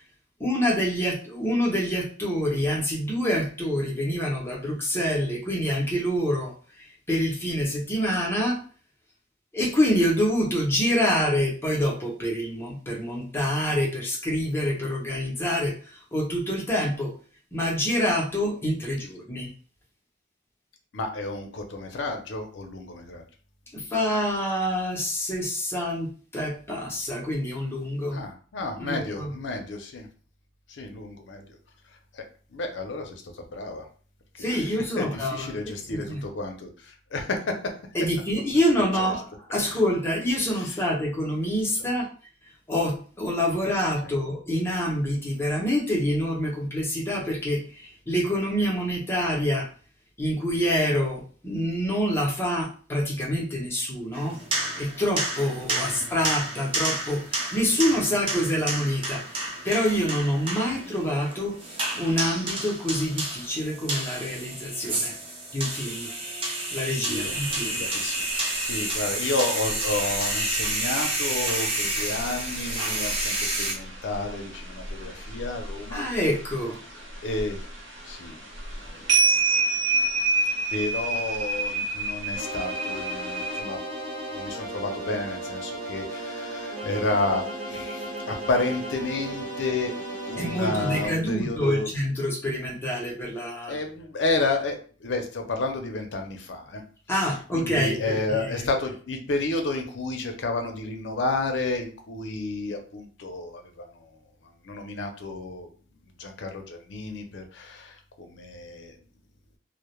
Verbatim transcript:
Una degli, uno degli attori, anzi due attori, venivano da Bruxelles, quindi anche loro per il fine settimana, e quindi ho dovuto girare, poi dopo per, il, per montare, per scrivere, per organizzare, ho tutto il tempo, ma girato in tre giorni. Ma è un cortometraggio o un lungometraggio? Fa sessanta e passa, quindi un lungo. Ah, ah medio, lungo. medio, sì. Sì, lungo, medio. Eh, beh, allora sei stata brava. Sì, io sono brava. È difficile gestire tutto quanto. È difficile. Io non ho... Ascolta, io sono stata economista, ho, ho lavorato in ambiti veramente di enorme complessità perché l'economia monetaria in cui ero non la fa praticamente nessuno, è troppo astratta, troppo... Nessuno sa cos'è la moneta. Però io non ho mai trovato un ambito così difficile come la realizzazione di un film, la regia di un film. Sì, guarda, io ho, ho insegnato per due anni al centro sperimentale di cinematografia a Roma. Ah, ecco! E, sì. Però non è stato, insomma, non mi sono trovato bene, nel senso che era apparentemente è molto decaduto periodo... il centro sperimentale per la... Era, eh, beh, stiamo parlando di vent'anni fa. Eh. Ah, ok. Era, è stato il periodo in cui cercavano di rinnovare, in cui appunto avevano hanno nominato Giancarlo Giannini per, come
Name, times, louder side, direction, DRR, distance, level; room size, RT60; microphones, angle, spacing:
voice 1, 0.4-6.5 7.1-8.6 9.5-15.8 16.1-17.1 17.5-19.5 23.7-28.2 28.8-29.3 34.4-35.6 35.9-36.2 37.9-42.1 42.7-49.7 50.2-54.4 54.8-59.2 59.6-61.5 62.0-65.1 65.5-66.1 66.7-67.9 75.9-76.8 90.4-93.8 97.1-98.7, equal, 15° left, -2 dB, 0.6 m, -26 dB
voice 2, 20.9-23.2 28.1-30.1 30.7-31.6 32.1-32.2 32.5-33.9 34.3-37.4 38.9-39.1 39.6-39.8 40.5-40.8 41.7-41.8 44.0-44.2 55.9-56.1 60.7-60.8 66.9-76.0 77.2-77.6 78.0-78.4 78.8-79.2 80.7-83.8 84.3-89.9 90.3-91.9 93.6-96.8 97.2-104.1 104.6-105.7 106.2-109.0, left 2 dB, 70° left, 4 dB, 0.5 m, -31 dB
sound 1, 54.1-73.7, right 2 dB, 30° right, 0.6 m, -30 dB
sound 2, 67.2-73.7 74.1-75.8 76.2-77.5 78.1-78.2 78.6-83.6, right 3 dB, 65° right, 0.6 m, -28 dB
sound 3, 82.3-91.1, right 1 dB, 45° right, 0.9 m, -35 dB
2.2 x 2.0 x 2.9 m, 0.40 s
head